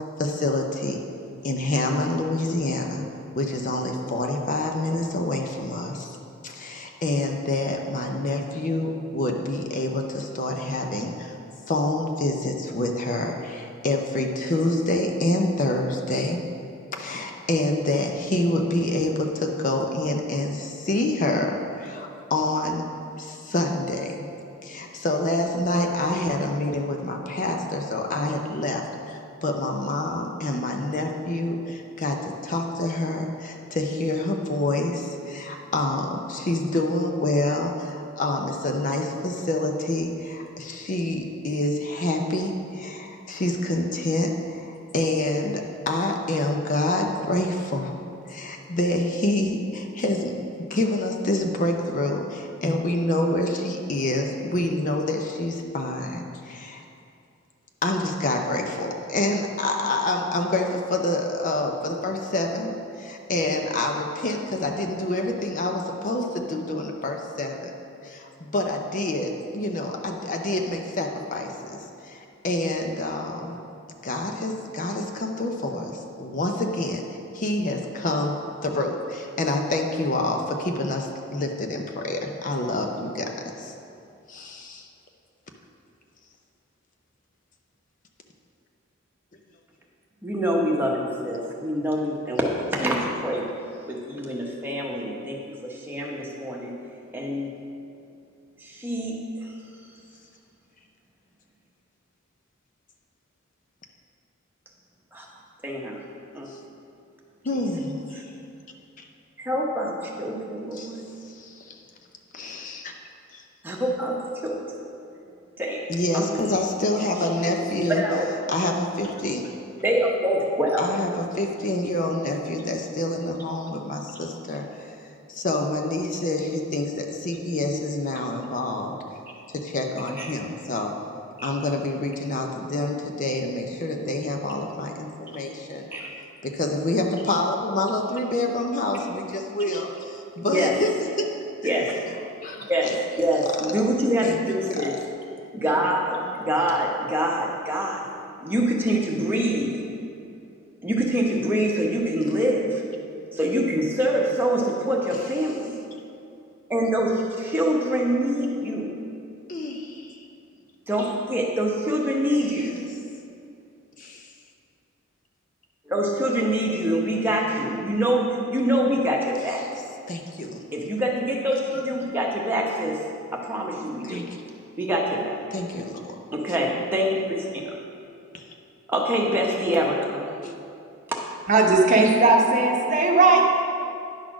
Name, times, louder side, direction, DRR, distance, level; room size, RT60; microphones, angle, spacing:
voice 1, 0.2-1.0 1.4-6.2 6.4-11.4 11.7-16.4 16.9-22.8 23.2-24.3 24.6-48.0 48.3-50.4 50.7-56.8 57.8-67.7 68.0-73.6 74.0-77.0 77.3-83.3 83.6-83.7 84.3-84.9 106.5-106.6 107.4-108.3 110.7-111.8 112.3-112.9 113.3-113.4 115.9-118.0 118.5-119.6 120.8-124.9 125.3-129.0 129.5-130.9 131.4-135.9 136.4-140.9 141.2-141.3 141.6-142.0 142.4-143.0 144.2-144.4 159.5-160.2 162.5-162.9 164.0-164.3 169.6-169.7 170.1-170.6 174.0-174.2 175.5-176.2 178.3-178.5 180.4-180.5, left 2 dB, 40° left, 3 dB, 0.6 m, -27 dB
voice 2, 90.2-93.4 93.9-96.7 97.1-97.5 98.6-99.1 99.4-99.5 105.1-105.2 105.6-106.0 106.3-106.5 107.5-107.6 109.4-111.1 113.6-114.9 115.6-115.8 116.1-116.5 117.7-118.3 119.8-120.8 130.2-130.3 131.4-131.5 135.9-136.1 140.4-140.7 141.6-141.9 142.7-142.9 143.2-145.0 145.5-146.2 146.5-148.0 148.4-149.7 150.8-152.8 153.3-155.8 156.7-158.9 160.9-162.7 165.9-169.6 170.7-173.0 173.3-174.2 174.8-175.4 176.3-177.8 178.9-180.3, equal, 10° right, -2 dB, 1.0 m, -25 dB
voice 3, 181.5-183.4, right 3 dB, 40° right, 0 dB, 0.8 m, -17 dB
10.0 x 4.1 x 6.0 m, 2.6 s
head